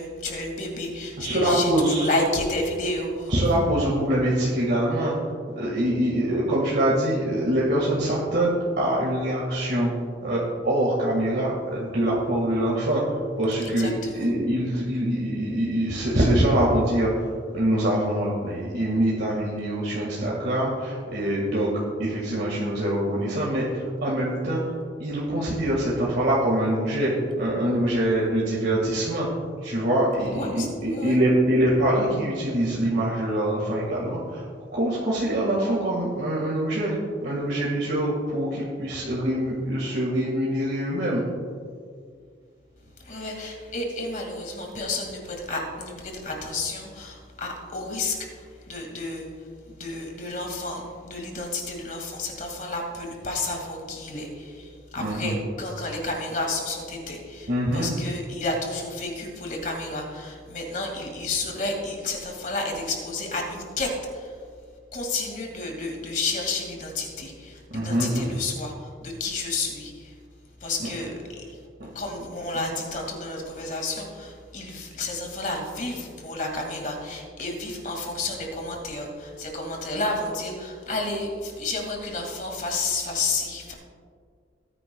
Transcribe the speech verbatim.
tu es un bébé. J'ai toujours liké tes vidéos. Cela pose un problème éthique également. Et, et, comme tu l'as dit, les personnes s'attendent à une réaction euh, hors caméra de la part de l'enfant. Parce que il, il, il, ces gens-là vont dire, nous avons mis ta vidéo sur Instagram, et donc effectivement je nous ai reconnaissant, mais en même temps, ils considèrent cet enfant-là comme un objet, un, un objet de divertissement, tu vois, et, et, et, les, et les parents qui utilisent l'image de leur enfant également considèrent l'enfant comme un, un objet, un objet mutuel pour qu'ils puissent rému, se rémunérer eux-mêmes. Ouais, et, et malheureusement, personne ne prête, à, ne prête attention à, au risque de, de, de, de l'enfant, de l'identité de l'enfant. Cet enfant-là peut ne pas savoir qui il est. Après, mm-hmm. quand, quand les caméras sont, sont éteintes, mm-hmm. parce qu'il a toujours vécu pour les caméras. Maintenant, il, il serait, il, cet enfant-là est exposé à une quête continue de, de, de chercher l'identité, l'identité mm-hmm. de soi, de qui je suis. Parce que, comme on l'a dit tantôt dans notre conversation, il, ces enfants-là vivent pour la caméra et vivent en fonction des commentaires. Ces commentaires-là vont dire, allez, j'aimerais qu'un enfant fasse, fasse ci.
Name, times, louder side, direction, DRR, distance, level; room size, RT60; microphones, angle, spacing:
voice 1, 0.0-3.3 13.8-14.3 30.3-31.2 43.0-49.3 49.7-64.4 64.9-70.1 70.6-71.6 71.9-83.7, left 2 dB, 45° left, 1 dB, 2.1 m, -31 dB
voice 2, 1.2-2.1 3.3-9.9 10.2-21.7 22.0-24.7 25.0-29.3 29.6-34.4 34.7-37.0 37.2-41.2 55.0-55.3 57.5-57.9 67.7-68.4 70.8-70.9 71.8-71.9, right 1 dB, 65° right, -5 dB, 1.9 m, -24 dB
18.0 x 9.8 x 2.3 m, 2.1 s
head